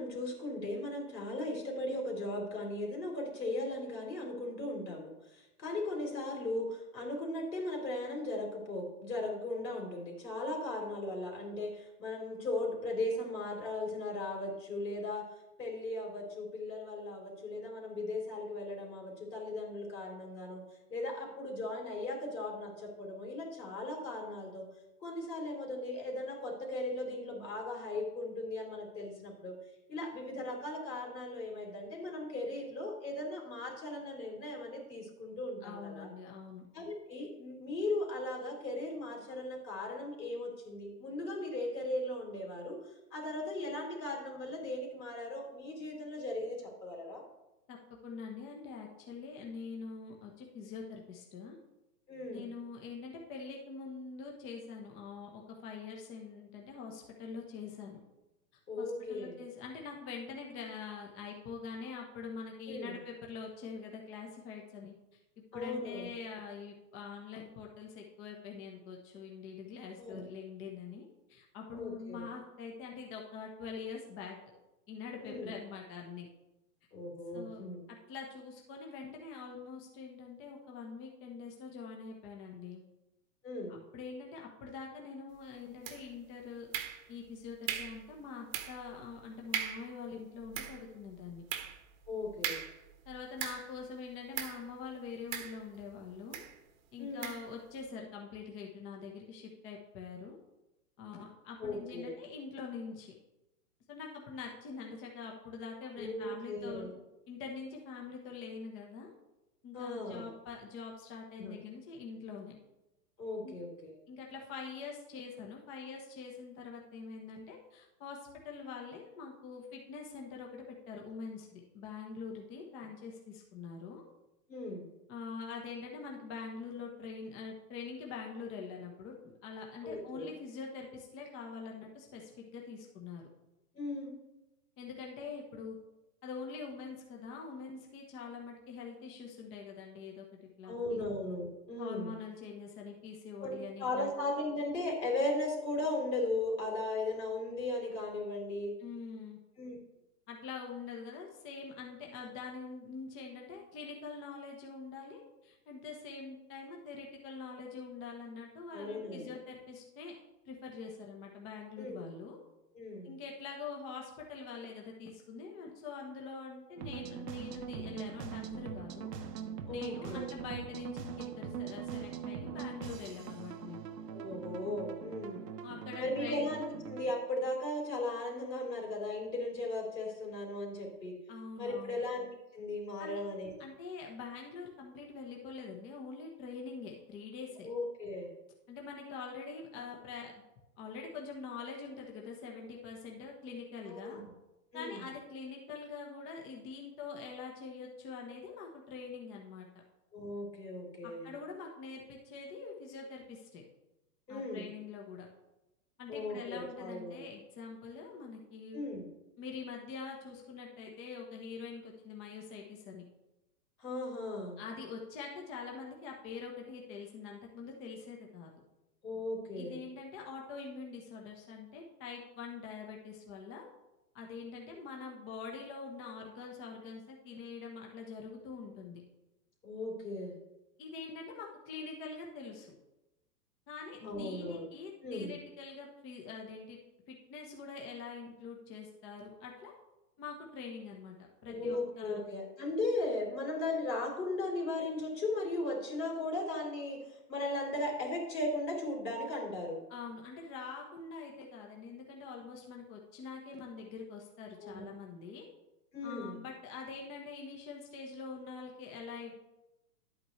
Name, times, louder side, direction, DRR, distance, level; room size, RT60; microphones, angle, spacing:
voice 1, 0.0-15.2 15.6-20.6 20.9-24.7 25.0-29.6 29.9-36.1 36.7-42.8 43.1-47.2 52.1-52.5 58.7-59.4 62.7-63.0 65.5-66.1 70.0-70.2 71.7-72.3 75.2-75.5 76.9-77.8 83.4-83.8 92.1-92.6 97.0-97.3 101.6-102.1 106.0-106.9 109.7-110.3 111.4-111.6 113.2-113.9 124.5-124.8 129.8-130.3 133.7-134.1 140.6-142.1 143.4-148.7 149.6-149.8 158.7-159.3 161.8-162.1 162.7-163.1 169.7-170.3 174.1-175.4 176.0-181.2 181.6-182.3 182.5-183.5 187.6-188.3 193.9-194.2 194.7-195.0 200.1-201.3 204.3-204.7 206.1-207.2 208.7-209.0 213.8-214.6 219.0-219.8 229.6-230.3 234.0-234.7 235.0-235.3 241.5-249.8 254.6-254.8 255.9-256.4, left 2 dB, 90° left, -1 dB, 3.9 m, -37 dB
voice 2, 35.6-36.7 47.7-51.6 52.3-58.0 58.8-65.2 65.5-74.4 74.9-76.3 77.3-77.6 78.1-82.8 83.7-86.7 87.1-91.4 93.0-96.4 96.9-100.4 101.0-103.1 103.9-106.9 107.3-109.1 109.6-112.6 113.4-113.5 114.1-124.0 125.1-133.2 134.8-135.8 136.2-141.1 141.8-144.1 148.8-149.4 150.3-160.1 160.4-162.4 163.0-169.1 169.7-173.9 175.6-176.4 181.3-182.0 183.0-183.2 183.6-187.7 188.7-190.3 190.8-194.2 194.7-199.7 201.0-203.6 204.3-205.3 206.0-208.8 209.4-213.0 214.6-218.5 219.6-223.6 224.1-229.0 230.8-232.7 233.7-236.8 237.1-239.7 240.2-242.2 249.9-255.5 256.0-259.4, left 5 dB, 25° left, 0 dB, 1.2 m, -45 dB
sound 1, 85.8-86.3 86.7-87.3 87.7-88.0 88.5-88.9 89.2-89.3 89.5-89.9 90.4-93.8 94.3-94.7 95.3-95.9 96.3-96.6 97.2-97.5, right 8 dB, 55° right, 1.2 m, -39 dB
sound 2, 166.8-177.1, right 7 dB, 75° right, 1.1 m, -42 dB
11.0 x 8.7 x 3.3 m, 0.96 s
hypercardioid pair, 140°, 49 cm